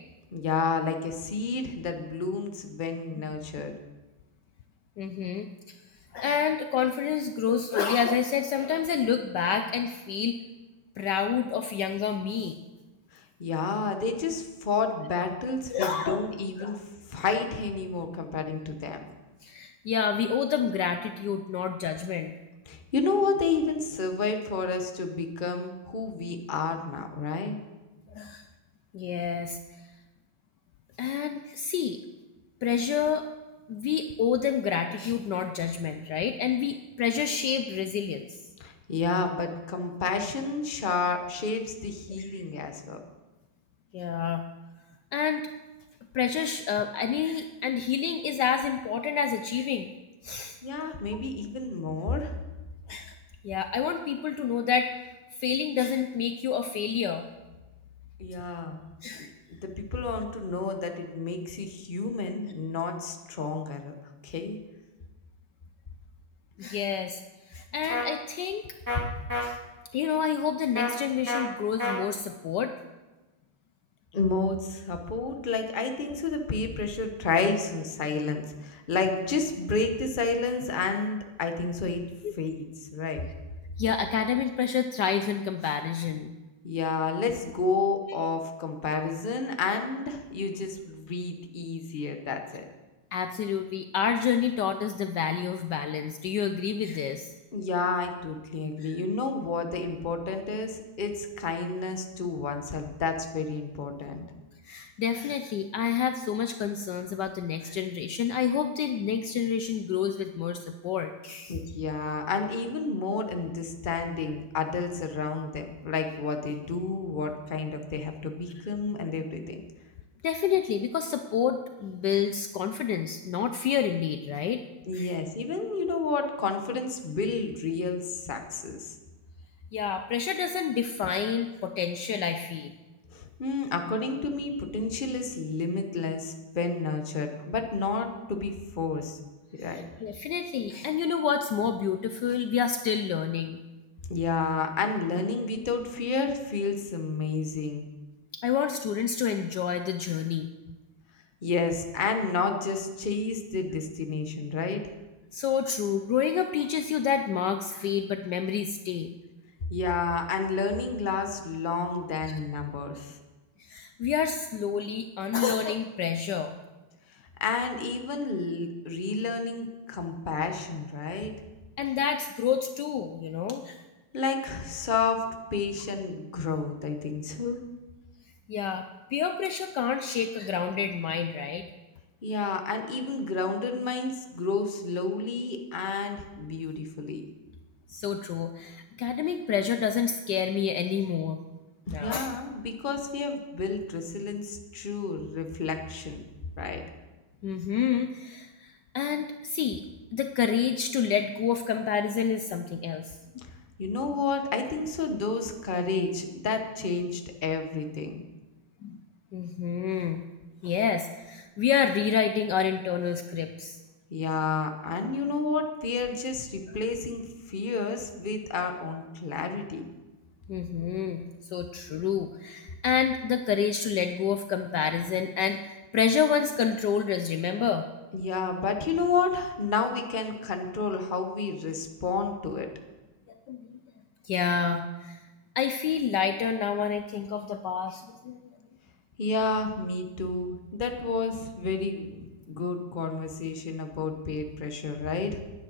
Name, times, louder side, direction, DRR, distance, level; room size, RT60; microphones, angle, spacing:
voice 1, 0.3-3.7 13.1-16.8 17.1-19.1 22.7-27.6 38.6-43.0 50.6-52.3 58.2-58.8 59.2-59.3 59.6-63.9 64.2-64.6 74.1-82.0 82.3-83.2 86.6-92.6 97.5-104.3 111.5-119.6 124.9-128.9 133.1-139.2 139.6-139.8 144.1-147.8 151.4-154.8 159.7-163.2 167.4-171.3 174.1-177.6 182.2-187.2 191.9-196.2 196.6-196.8 203.4-203.5 203.8-208.2 214.1-219.8 228.1-232.7 239.2-245.3, left 4 dB, 35° left, 6 dB, 0.9 m, -30 dB
voice 2, 5.0-5.8 6.1-10.3 11.0-12.6 15.7-16.2 16.6-16.8 19.4-22.3 28.1-28.4 28.9-29.6 31.0-32.0 32.6-33.2 33.7-38.4 42.2-42.4 43.9-44.4 45.1-45.4 46.1-49.9 50.2-50.6 52.9-53.1 53.4-54.9 55.4-57.2 59.0-59.3 66.6-67.2 67.5-68.6 69.4-69.6 69.9-72.7 82.2-82.3 83.8-86.3 93.1-97.3 98.8-99.0 104.7-111.6 120.2-124.6 124.9-125.2 129.7-132.7 139.6-143.6 148.4-150.5 155.3-159.1 162.2-162.4 163.7-166.6 171.8-173.8 178.5-181.6 187.9-191.4 191.9-192.3 197.4-199.8 200.1-203.4 208.8-209.0 209.3-210.2 210.6-213.8 216.7-216.8 220.5-227.9 233.5-233.8 234.2-235.2 235.6-238.4, left 8 dB, 70° left, 8 dB, 1.1 m, -28 dB
sound 1, 67.9-68.1 68.9-69.0 69.3-69.4 70.8-70.9 71.3-71.4 71.8-72.0, left 3 dB, 10° right, 2.0 m, -28 dB
11.0 x 9.9 x 6.3 m, 1.1 s
omnidirectional pair, 2.2 m